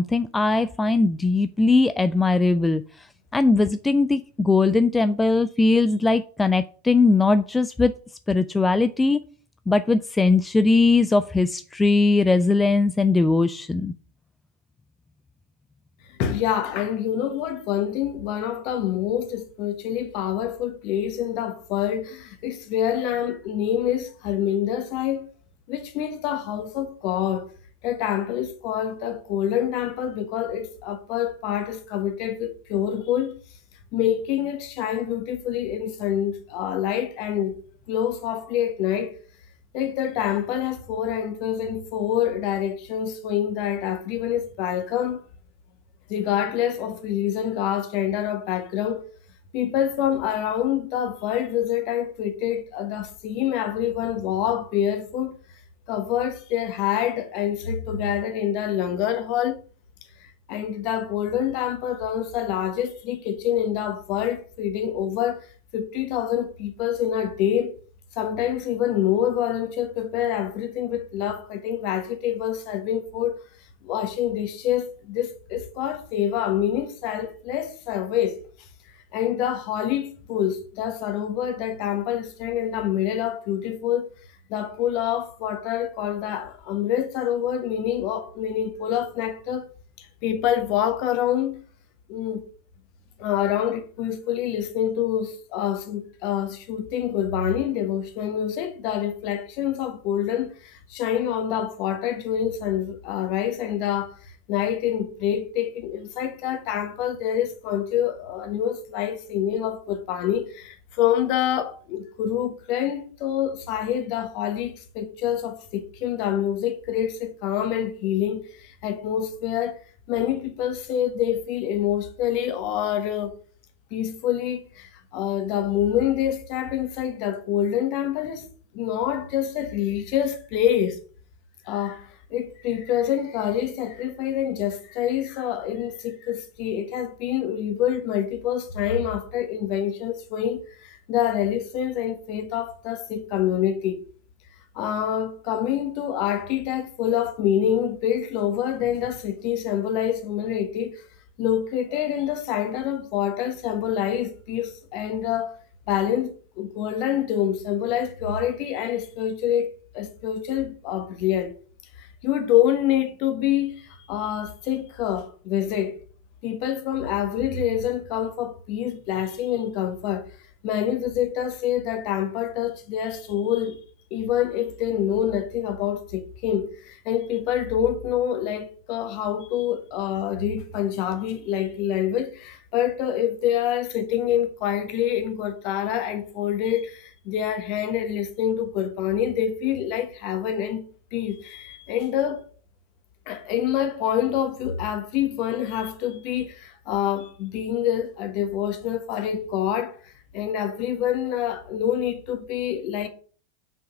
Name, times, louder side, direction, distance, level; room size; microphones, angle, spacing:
voice 1, 0.0-3.1 3.3-7.9 8.3-9.2 9.7-13.9, left 3 dB, 10° left, 0.3 m, -20 dB
voice 2, 16.2-25.3 25.7-27.5 27.8-33.3 33.9-37.6 37.9-39.1 39.7-45.2 46.1-49.0 49.5-55.4 55.9-59.6 60.2-65.4 65.7-67.7 68.2-73.4 73.8-78.4 79.1-84.1 84.5-89.7 90.0-91.6 92.1-92.4 93.2-104.2 104.5-119.8 120.1-123.4 123.9-128.5 128.7-131.0 131.6-144.0 144.7-151.0 151.4-155.5 155.9-161.5 162.0-165.9 166.4-170.3 170.6-173.8 174.1-190.8 191.1-192.4 193.3-203.1, left 10 dB, 45° left, 1.2 m, -26 dB
6.1 x 4.6 x 5.8 m
figure-of-eight pair, 90°, 0 cm